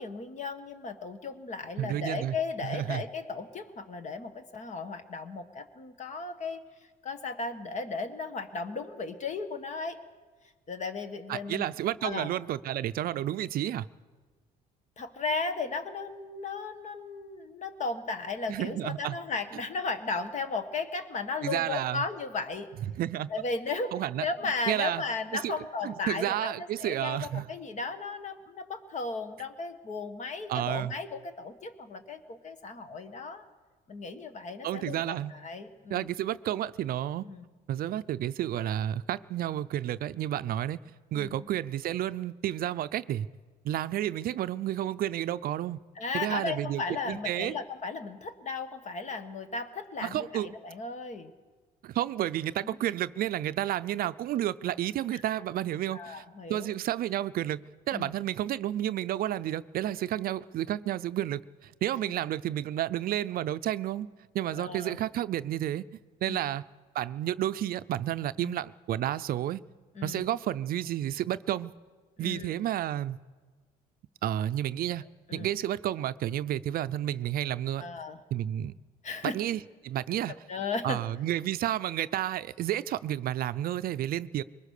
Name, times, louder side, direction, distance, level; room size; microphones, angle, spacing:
voice 1, 0.0-6.6 7.0-10.0 10.7-11.7 12.0-12.3 15.0-22.7 23.3-23.9 24.2-33.4 33.9-36.1 37.2-37.4 41.1-41.5 46.0-51.3 52.6-52.8 55.1-55.2 55.9-56.7 57.9-58.1 64.6-65.0 66.3-66.4 68.4-68.5 69.9-70.3 72.2-72.5 75.3-75.5 77.8-78.2 79.0-79.3 80.5-81.0, left 4 dB, 45° left, 1.7 m, -35 dB
voice 2, 1.8-2.3 2.6-3.0 11.3-13.9 18.5-19.2 21.4-22.0 22.9-23.3 23.9-24.3 24.7-25.0 25.4-25.5 25.8-27.5 30.5-30.9 34.6-35.3 35.9-37.2 37.7-40.8 41.1-43.3 43.6-45.8 46.1-47.6 50.0-50.5 51.8-56.2 56.5-64.1 64.3-65.8 66.2-66.6 66.9-69.6 70.0-71.7 72.2-73.2 74.2-75.0 75.3-77.9 78.3-78.7 79.3-80.3 80.8-84.4, right 12 dB, 60° right, 0.5 m, -31 dB
22.5 x 20.0 x 6.6 m
cardioid pair, 110°, 17 cm